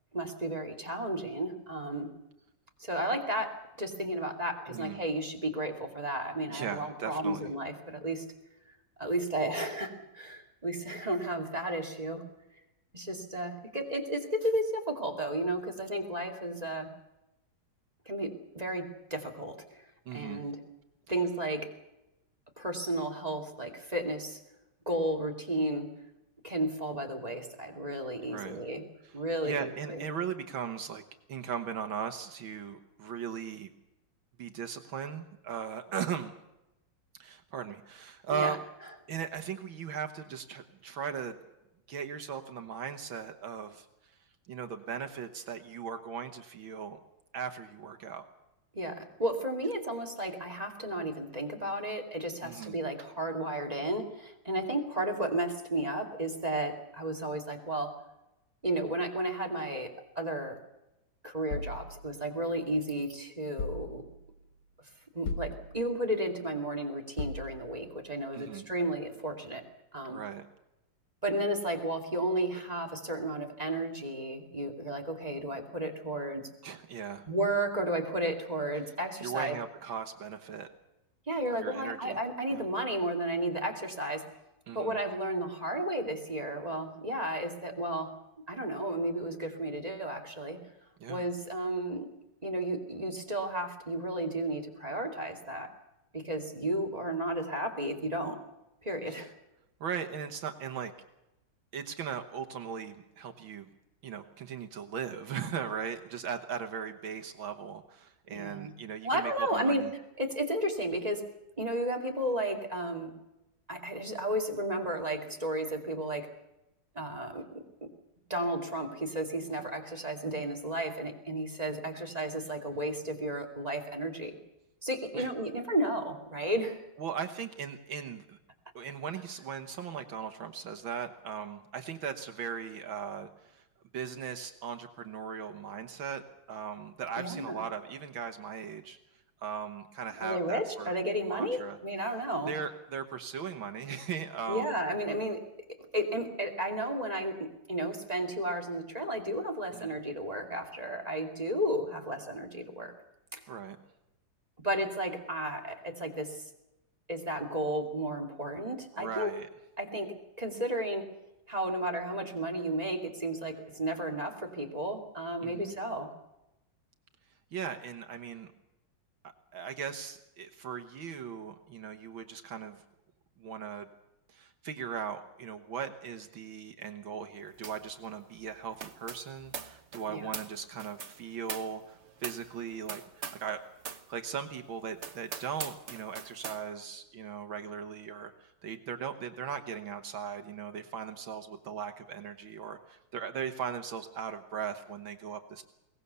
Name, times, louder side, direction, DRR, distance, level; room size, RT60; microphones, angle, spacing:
voice 1, 0.1-2.1 2.8-8.2 9.0-12.2 12.9-16.9 18.1-18.8 19.1-19.8 20.1-20.6 21.1-21.7 22.6-24.4 24.9-25.9 26.4-28.8 29.1-30.0 38.3-38.6 48.7-57.9 58.6-60.6 61.2-64.0 65.1-69.6 69.9-70.2 71.2-76.4 77.3-79.6 81.3-84.3 84.7-88.1 88.5-90.6 91.1-92.1 92.4-95.7 96.1-98.4 98.8-99.3 108.3-108.7 109.0-109.8 110.2-111.2 111.6-113.1 113.7-116.3 116.9-117.4 117.8-117.9 118.3-124.4 124.8-126.8 137.2-137.6 140.2-142.5 144.5-145.4 145.8-152.9 153.3-153.4 154.6-156.4 157.1-159.3 159.8-161.0 161.5-166.1 180.1-180.2, right 1 dB, 20° right, 3 dB, 2.5 m, -33 dB
voice 2, 4.7-5.0 6.5-7.5 20.1-20.5 28.3-28.6 29.0-29.2 29.4-31.0 31.3-33.7 34.4-36.3 37.2-38.6 39.1-41.4 41.9-43.9 44.5-47.0 47.3-48.3 52.4-52.8 68.3-68.7 70.1-70.5 76.6-77.3 79.2-80.7 81.6-82.2 82.5-82.7 84.7-85.0 91.0-91.2 99.1-99.3 99.8-100.9 101.7-103.7 104.0-109.9 125.1-125.3 127.0-128.4 128.8-133.6 133.9-136.2 136.5-139.0 139.4-140.9 141.3-141.8 142.5-144.8 149.7-150.0 153.5-153.8 158.9-159.5 165.4-165.7 167.5-168.5 169.5-172.8 173.4-173.9 174.3-183.6 183.9-195.6, right 7 dB, 70° right, 6 dB, 1.9 m, -38 dB
sound 1, 61.5-62.9 63.6-64.4 65.2-66.1 67.2-68.0, left 3 dB, 55° left, 1.9 m, -39 dB
sound 2, 177.6-177.9 178.2-183.5 183.8-184.1 184.5-184.6 185.0-186.6, right 6 dB, 40° right, 1.2 m, -42 dB
22.0 x 19.0 x 6.9 m, 0.92 s
omnidirectional pair, 2.3 m